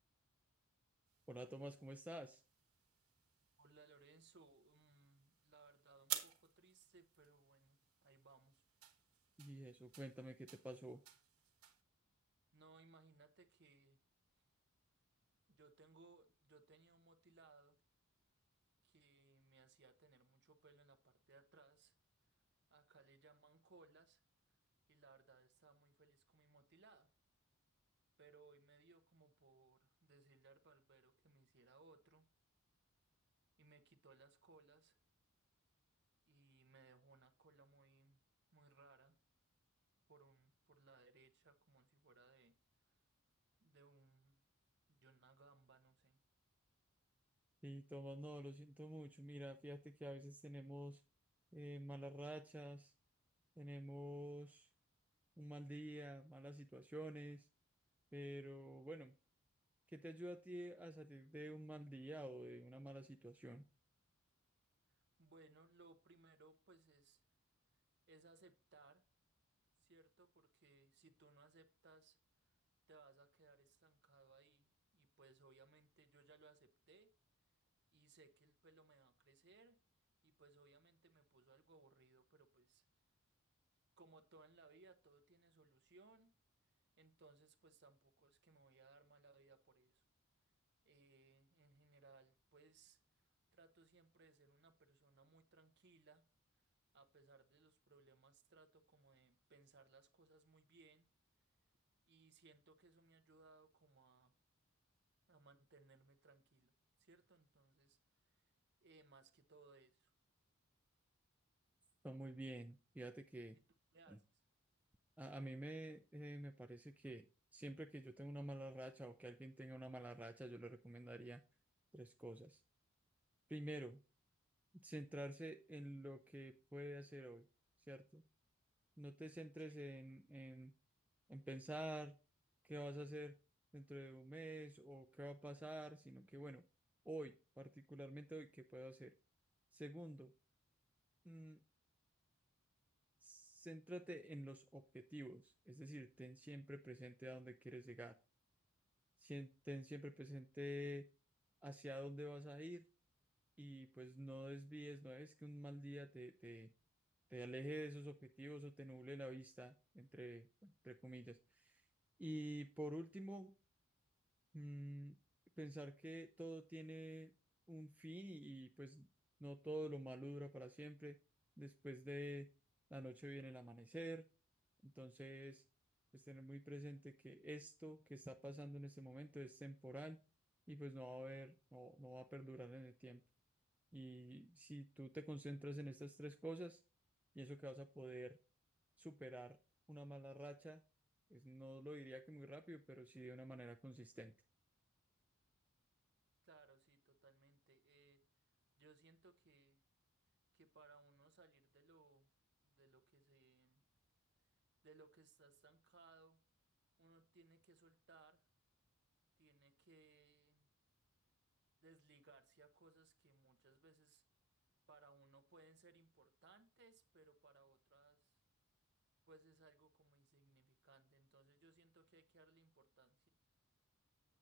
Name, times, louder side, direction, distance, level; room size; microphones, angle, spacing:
sound 1, 1.1-11.8, right 11 dB, 90° right, 1.3 m, -54 dB
voice 1, 1.3-2.4 9.4-11.0 47.6-51.0 51.5-52.9 53.6-54.7 55.4-57.5 58.1-59.1 59.9-63.6 112.0-113.6 114.1-114.2 115.2-117.3 117.5-121.4 121.9-122.6 123.5-124.0 124.8-127.5 127.9-128.2 129.0-130.7 131.3-132.2 132.6-133.4 133.7-136.6 137.1-139.1 139.7-140.3 141.2-141.6 143.2-148.1 149.2-151.1 151.6-152.8 153.6-156.7 157.3-161.7 162.2-163.5 164.5-165.1 165.6-167.3 167.7-169.1 169.4-171.2 171.6-172.5 172.9-174.2 174.8-175.6 176.1-180.2 180.7-183.2 183.9-186.8 187.3-188.4 189.0-189.6 189.9-190.8 191.3-194.3, right 1 dB, 5° right, 0.4 m, -50 dB
voice 2, 3.6-7.8 8.0-8.6 12.5-14.0 15.5-17.8 18.8-21.9 22.7-24.2 24.9-27.1 28.2-32.3 33.6-35.0 36.3-38.2 38.5-39.2 40.1-42.5 43.6-44.4 44.9-46.2 65.2-67.2 68.1-69.0 69.8-72.2 72.9-77.1 77.9-79.8 80.2-82.8 84.0-86.3 87.0-90.1 90.8-93.0 93.5-96.2 96.9-101.1 102.1-104.3 105.3-106.7 107.0-108.0 108.3-108.5 108.8-110.1 113.9-114.2 129.6-129.9 196.4-198.2 198.8-199.8 200.5-202.3 202.6-203.8 204.8-206.4 207.0-208.4 209.4-210.7 211.8-214.2 214.9-218.4 219.3-223.3, right 3 dB, 50° right, 0.9 m, -67 dB
8.0 x 7.3 x 3.8 m
head